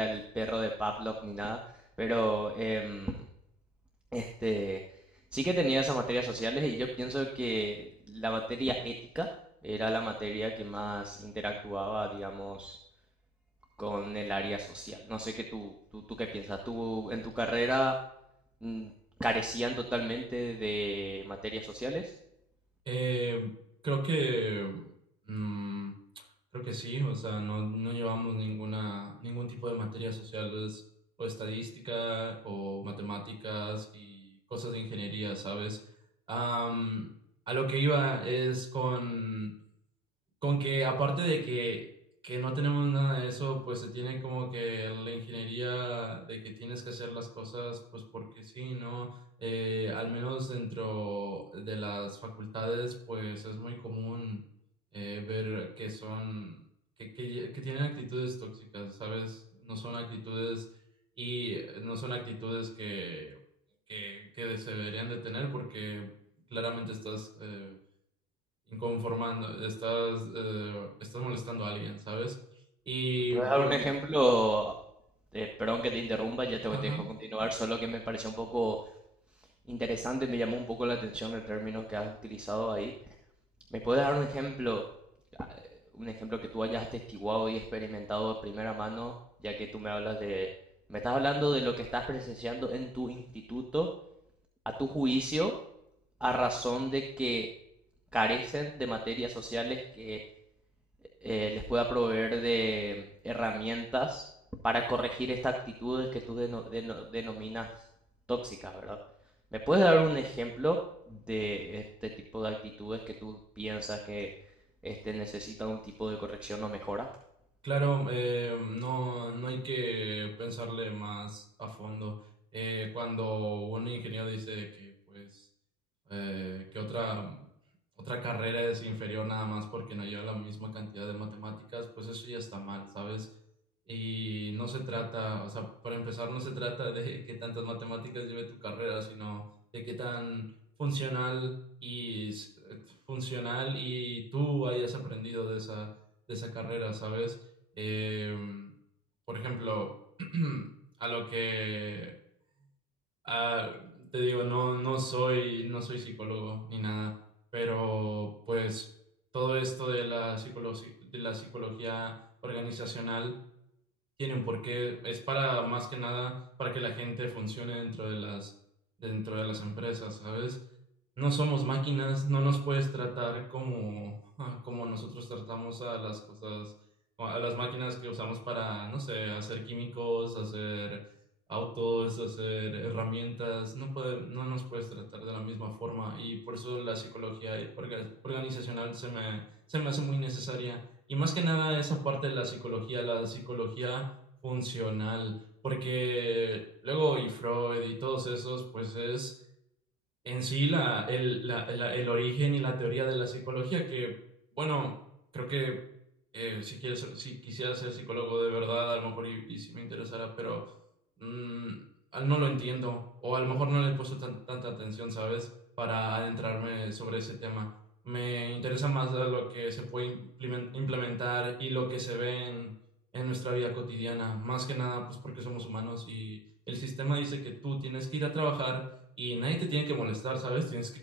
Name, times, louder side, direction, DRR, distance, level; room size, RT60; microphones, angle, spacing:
voice 1, 0.0-1.6 2.0-3.2 4.1-4.8 5.3-9.3 9.6-12.8 13.8-17.9 18.6-18.9 19.2-22.1 73.3-74.7 75.3-78.8 79.7-82.9 83.7-84.8 85.5-85.6 86.0-89.1 89.4-90.5 90.9-93.2 93.5-93.9 94.8-95.6 96.2-97.5 98.1-100.2 101.2-104.2 104.6-107.7 108.3-109.0 109.5-110.8 111.1-114.3 114.8-117.1, right 1 dB, 5° right, 1 dB, 1.5 m, -32 dB
voice 2, 22.9-23.5 23.8-24.9 25.2-26.2 26.5-30.8 31.2-35.8 36.3-37.1 37.5-39.5 40.4-41.9 42.2-49.1 49.4-54.4 54.9-56.6 57.0-60.6 61.2-63.4 63.9-66.1 66.5-67.8 68.7-72.3 72.9-73.7 76.7-77.1 117.6-122.1 122.5-125.5 126.1-127.5 128.0-133.3 133.9-139.4 139.7-140.5 140.8-141.5 141.8-145.9 146.3-147.3 147.8-148.7 149.3-149.9 150.3-150.7 151.0-152.1 153.2-157.1 157.5-158.8 159.3-162.1 162.4-163.4 164.2-168.5 169.0-170.6 171.2-176.7 177.2-181.0 181.5-189.4 189.7-190.8 191.1-194.0 194.4-195.3 195.6-199.3 200.2-204.1 204.6-204.9 205.3-205.8 206.3-210.6 211.2-211.8 212.1-215.5 215.8-217.7 218.0-222.7 223.1-226.4 226.7-228.8 229.2-231.0, right 2 dB, 25° right, 1 dB, 4.6 m, -34 dB
16.0 x 8.2 x 2.5 m, 0.77 s
hypercardioid pair, 85°, 21 cm